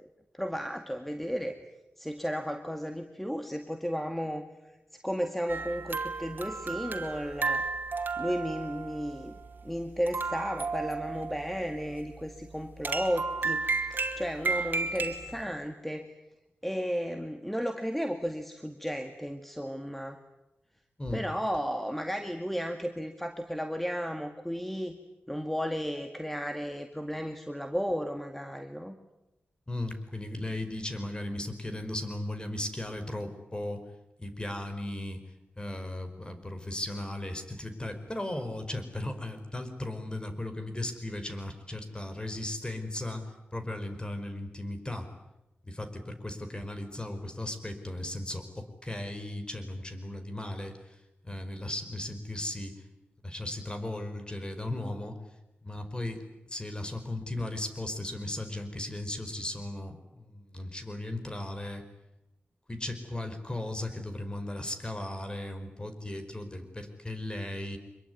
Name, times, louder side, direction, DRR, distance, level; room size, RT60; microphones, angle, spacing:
voice 1, 0.3-1.6 2.0-4.5 4.9-7.6 8.2-9.3 9.6-16.1 16.6-20.2 21.1-25.0 25.3-29.0, equal, 5° left, 6 dB, 2.1 m, -34 dB
sound 1, 5.5-15.4, right 4 dB, 55° right, 2.6 m, -34 dB
voice 2, 29.7-33.9 34.2-35.2 35.6-45.1 45.6-52.8 53.2-55.2 55.6-61.9 62.7-67.8, left 1 dB, 25° left, 8 dB, 5.0 m, -36 dB
25.5 x 22.5 x 9.6 m, 0.96 s
cardioid pair, 55°, 4 cm